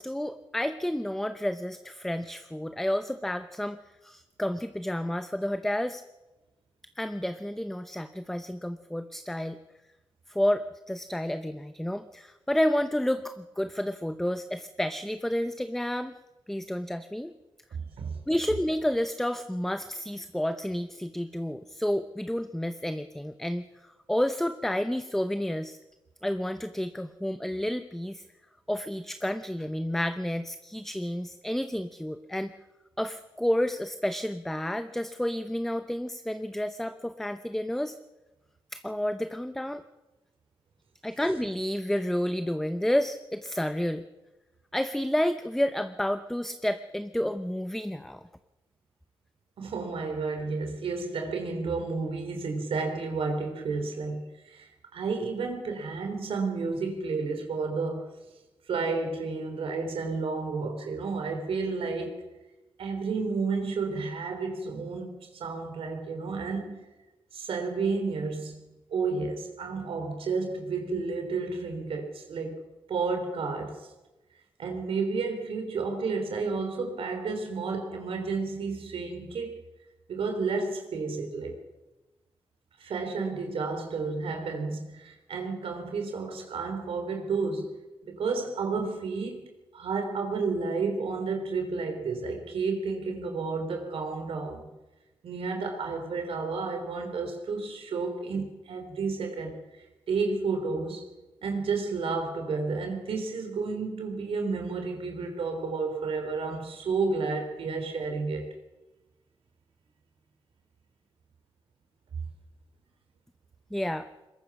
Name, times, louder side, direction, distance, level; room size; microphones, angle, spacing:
voice 1, 0.0-6.0 7.0-9.6 10.3-16.1 16.5-17.3 18.3-25.8 26.2-28.3 28.7-32.5 33.0-38.0 38.7-39.8 41.0-44.0 44.7-48.3 113.7-114.1, left 1 dB, 5° left, 0.7 m, -30 dB
voice 2, 17.7-18.2 49.6-58.1 58.7-62.2 62.8-66.8 67.3-68.6 68.9-72.6 72.9-73.9 74.6-79.6 80.1-81.5 82.8-87.8 88.1-94.7 95.2-101.1 101.4-108.5, right 4 dB, 75° right, 3.4 m, -31 dB
22.0 x 21.0 x 6.0 m
cardioid pair, 95°, 9 cm